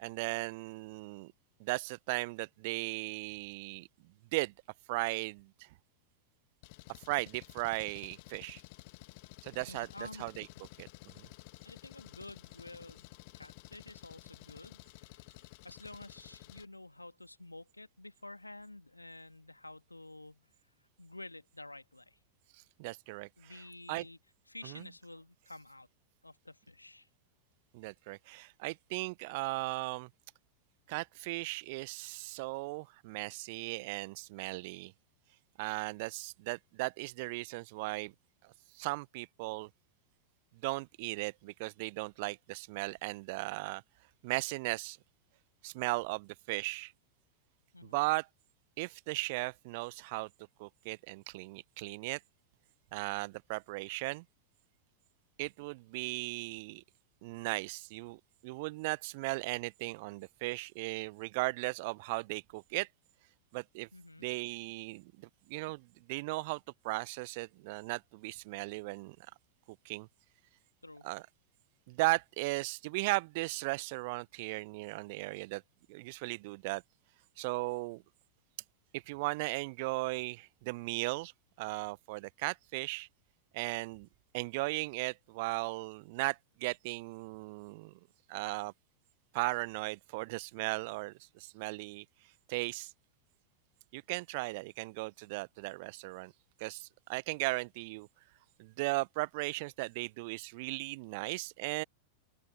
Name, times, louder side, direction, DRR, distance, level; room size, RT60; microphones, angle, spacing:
voice 1, 0.0-1.3 1.6-3.9 4.3-4.5 4.9-5.7 7.1-8.6 9.4-9.9 10.2-10.5 10.8-10.9 11.2-11.3 22.8-23.6 23.9-24.0 24.6-24.9 27.7-30.1 30.9-34.9 35.6-38.1 38.4-39.7 40.6-43.8 44.2-45.0 45.6-46.9 47.9-48.3 48.8-50.3 50.6-52.2 52.9-54.2 55.4-56.8 57.2-62.9 63.5-63.9 64.2-69.2 69.8-70.1 71.0-71.2 71.9-75.6 75.9-76.8 77.4-78.0 78.9-81.3 81.6-83.1 83.5-84.1 84.3-88.0 88.3-88.7 89.3-92.0 92.5-92.9 93.9-96.3 96.6-98.1 98.6-101.8, right 24 dB, 50° right, 0.9 m, -37 dB
Engine, 6.6-16.6, left 27 dB, 50° left, 2.4 m, -53 dB
voice 2, 9.7-10.3 11.6-20.5 21.0-22.2 23.4-24.2 24.5-25.9 26.2-27.1 47.7-48.0 63.9-64.3 70.8-71.1, left 2 dB, 85° left, 2.0 m, -50 dB
open air
figure-of-eight pair, 90°, 0 cm